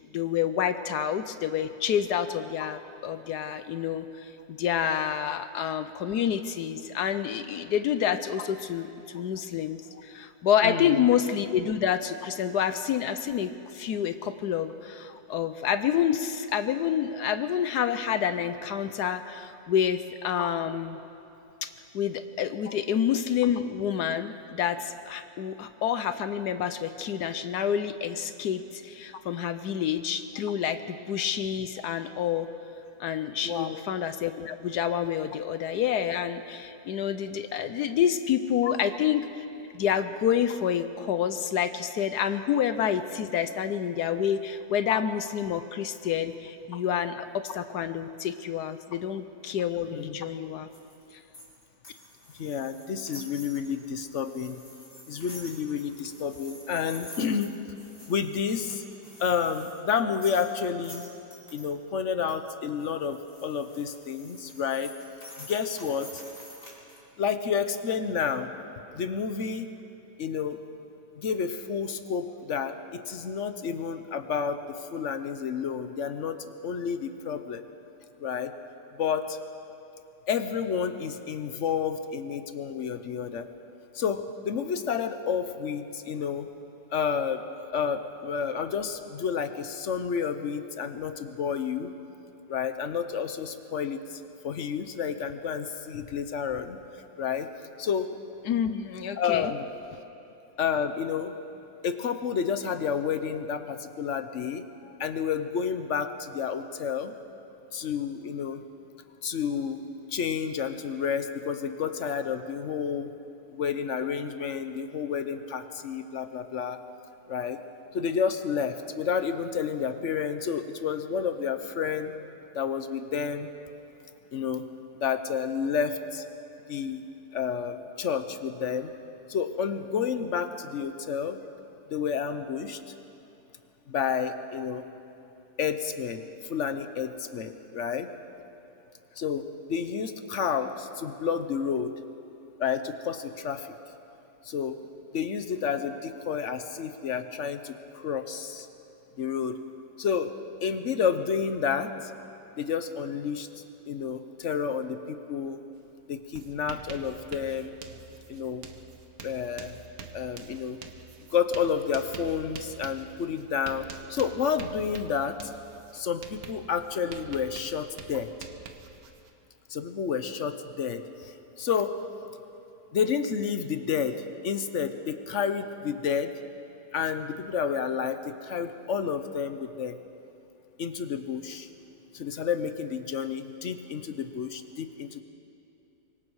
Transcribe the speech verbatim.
they were wiped out, they were chased out of their of their you know their um, communities, and they do that also to to Muslims. But I think mostly they do that to Christians. But I've seen I've seen a few a couple of of I've even s- I've even I've even have had an encounter with um with uh, with a, a Muslim woman that all her family members were killed, and she narrowly escaped from her village through like the bushes and all, and she Wow. found herself in Abuja one way or the other. Yeah, and you know the, the, uh, the- these people, I think they are going for a cause, like you said, and whoever it is that is standing in their way, whether Muslim or Christian, you are an obstacle and they'll take you out. They don't care what religion you are. Yeah, this is really, really disturbing. It's really, really, really disturbing. And with this, um, that movie actually, you know, pointed out a lot of all of these things, right? Guess what? Like you explained now, the movie, you know, gave a full scope that it is not even about the Fulanis alone. They are not only the problem, right? But everyone is involved in it one way or the other. So the movie started off with, you know, uh, uh, uh, I'll just do like a summary of it and not to bore you, right? And not to also spoil it for you so that you can go and see it later on, right? So Mm, okay. um, you know, a couple they just had their wedding that particular day, and they were going back to their hotel to you know to change and to rest because they got tired of the whole wedding arrangement, the whole wedding party, blah blah blah, right? So they just left without even telling their parents. So it was one of their friend that was with them, you know, that uh, left the uh, church with them. So on going back to the hotel, they were ambushed by, you know, herdsmen, Fulani herdsmen, right? So they used cows to block the road, right, to cause the traffic. So they used it as a decoy as if they are trying to cross the road. So in bit of doing that, they just unleashed, you know, terror on the people. They kidnapped all of them, you know, uh, um, you know, got all of their phones and put it down. So while doing that, some people actually were shot dead. Some people were shot dead. So they didn't leave the dead. Instead, they carried the dead and the people that were alive, they carried all of them with them into the bush. So they started making the journey deep into the bush, deep into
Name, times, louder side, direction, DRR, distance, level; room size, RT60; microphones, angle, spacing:
voice 1, 0.1-21.0 21.6-32.5 33.0-39.4 39.7-50.7 98.4-99.5, left 9 dB, 75° left, 11 dB, 1.2 m, -28 dB
voice 2, 10.6-11.1 20.4-20.5 32.1-32.2 33.4-33.8 38.6-38.7 44.9-45.0 49.7-50.2 52.3-54.6 55.1-57.5 58.1-58.8 59.2-61.1 61.5-64.9 65.4-66.2 67.2-68.5 68.9-69.7 70.2-70.6 71.2-77.6 78.2-78.5 78.9-79.4 80.3-83.5 83.9-86.5 86.9-91.9 92.5-96.8 97.2-97.5 97.8-98.1 99.2-99.7 100.6-101.3 101.8-107.1 107.7-108.6 109.2-109.8 110.1-113.1 113.5-116.8 117.3-117.6 117.9-122.1 122.5-123.5 124.3-124.6 124.9-126.2 126.7-127.0 127.3-128.9 129.3-131.4 131.9-132.8 133.9-134.8 135.6-138.1 139.2-141.9 142.6-143.7 144.4-144.8 145.1-148.7 149.2-149.6 150.0-150.3 150.6-152.1 152.6-153.5 153.9-155.6 156.1-157.8 158.3-158.7 159.2-159.8 160.1-160.8 161.3-165.5 165.9-168.3 169.7-171.9 172.9-176.3 176.9-180.0 180.8-181.7 182.1-185.2, left 7 dB, 55° left, 9 dB, 1.0 m, -30 dB
sound 1, 50.7-61.7 62.3-67.0, left 1 dB, 35° left, 4.2 m, -48 dB
Writing, 155.8-155.9 156.2-169.3, right 6 dB, 60° right, 1.5 m, -46 dB
24.5 x 22.0 x 4.8 m, 2.7 s
omnidirectional pair, 1.8 m